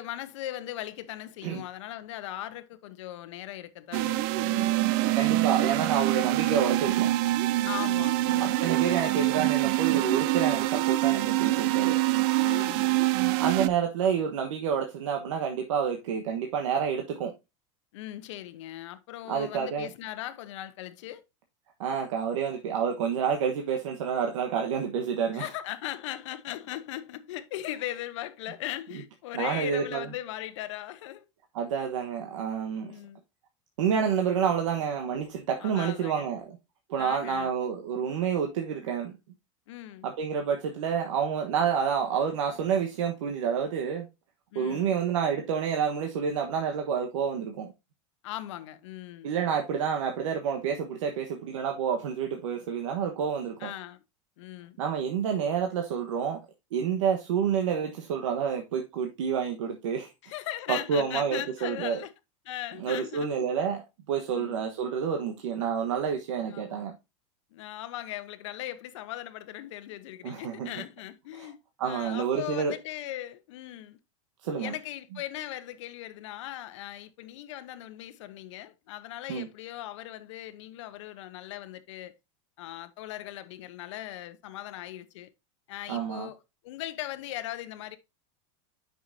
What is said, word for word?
மனசு வந்து வலிக்கத்தானே செய்யும். அதனால வந்து அது ஆறுறக்கு கொஞ்சம் நேரம் எடுக்கத்தான் கண்டிப்பா. ஏன்னா நான் அவங்களுடைய நம்பிக்கைய உடைச்சிருக்கேன். ஆமா. அத்தனை பேர் எனக்கு எதிரா நின்னபோது இவரு ஒருத்தர் எனக்கு சப்போர்ட்டா நின்னு பேசியிருக்காரு. அந்த நேரத்துல இவரு நம்பிக்கைய உடைச்சிருந்தேன் அப்டின்னா, கண்டிப்பா அவருக்கு கண்டிப்பா நேரம் எடுத்துக்கும். ம். சரிங்க. அப்புறம் வந்து அதுக்காக பேசினாரா கொஞ்ச நாள் கழிச்சு? ஆ க அவரே வந்து பே அவர் கொஞ்ச நாள் கழிச்சு பேசுறேன்னு சொன்னாரு. அடுத்த நாள் காலையிலே வந்து பேசிட்டாருங்க. இத எதிர்பார்க்கல. ஒரே நானும் இத இரவுல வந்து எதிர்பார்க்கல. மாறிட்டாரா? அதான் அதாங்க. ஆம். ம். உண்மையான நண்பர்கள்லாம் அவ்வளோதாங்க. மன்னிச்சு டக்குனு அதான் அதாங்க. மன்னிச்சுருவாங்க. இப்போ நான் நான் ஆஹ. ஒரு உண்மைய ஒத்துக்கிருக்கேன். ம். அப்படிங்கிற பட்சத்தில அவங்க நான் அதான் அவருக்கு நான் சொன்ன விஷயம் புரிஞ்சுது. அதாவது ஒரு ம். உண்மைய வந்து நான் எடுத்தோனே எல்லார் முன்னாடியும் சொல்லியிருந்தேன் அப்படின்னா, அந்த இடத்துல கோ கோவம் வந்திருக்கும். ஆமாங்க. ம். இல்ல நான் இப்படிதான் நான் இப்படித்தான் இருப்பேன். உனக்கு பேச புடிச்சா பேசு, புடிக்கலனா போ அப்படின்னு சொல்லிட்டு போய் சொல்லியிருந்தாலும் அவருக்கு கோவம் ஆ. வந்திருக்கும். ம். நாம எந்த நேரத்துல சொல்றோம், எந்த சூழ்நிலை வச்சு சொல்றோம். அதான் போய் கு டீ வாங்கி குடுத்து, பக்குவமா எடுத்து சொல்ற அதுதான். அ. ஒரு சூழ்நிலையில போய் ம். சொல்ற சொல்றது ஒரு முக்கியம். நான் ஒரு நல்ல விஷயம் என்ன ஆமா. கேட்டாங்க. ஆமாங்க. உங்களுக்கு நல்லா எப்படி சமாதானப்படுத்தணும்னு தெரிஞ்சு வச்சிருக்கிறீங்க. அ ஆமாங்க. அந்த ஒரு அப்போ சிலர் வந்துட்டு ம். சொல்லுங்க. எனக்கு இப்ப என்ன வருது கேள்வி வருதுன்னா, அ இப்ப நீங்க வந்து அந்த உண்மைய சொன்னீங்க. அதனால ம். எப்படியோ அவரு வந்து நீங்களும் அவரும் நல்லா வந்துட்டு ஆ தோழர்கள் அப்படிங்கிறனால சமாதானம் ஆயிருச்சு. அ இப்போ ஆமா. உங்கள்ட்ட வந்து யாராவது இந்த மாரி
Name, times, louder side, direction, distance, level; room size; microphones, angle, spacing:
voice 1, 0.0-4.8 7.6-8.6 12.4-12.9 17.9-21.2 25.3-31.3 32.9-33.2 35.6-36.4 37.0-37.6 39.7-40.1 44.5-45.0 48.2-49.3 53.6-54.0 54.4-54.8 60.2-62.1 62.4-63.5 64.3-64.6 66.5-66.9 67.5-74.0 74.6-82.1 82.6-85.3 85.7-88.0, left 14 dB, 75° left, 1.0 m, -39 dB
sound 1, 3.9-13.7, right 17 dB, 50° right, 0.4 m, -25 dB
voice 2, 5.1-7.1 8.4-12.0 13.4-17.3 19.3-19.9 21.8-25.5 29.3-30.1 31.5-33.0 33.8-36.6 36.9-39.1 40.0-44.1 44.5-47.7 49.2-53.7 54.8-56.4 56.7-60.1 60.7-62.0 62.8-67.0 70.2-70.7 71.3-71.5 71.8-72.7 74.4-74.7 79.3-79.5 85.9-86.3, right 7 dB, 90° right, 1.3 m, -29 dB
9.3 x 5.8 x 2.7 m
supercardioid pair, 155°, 16 cm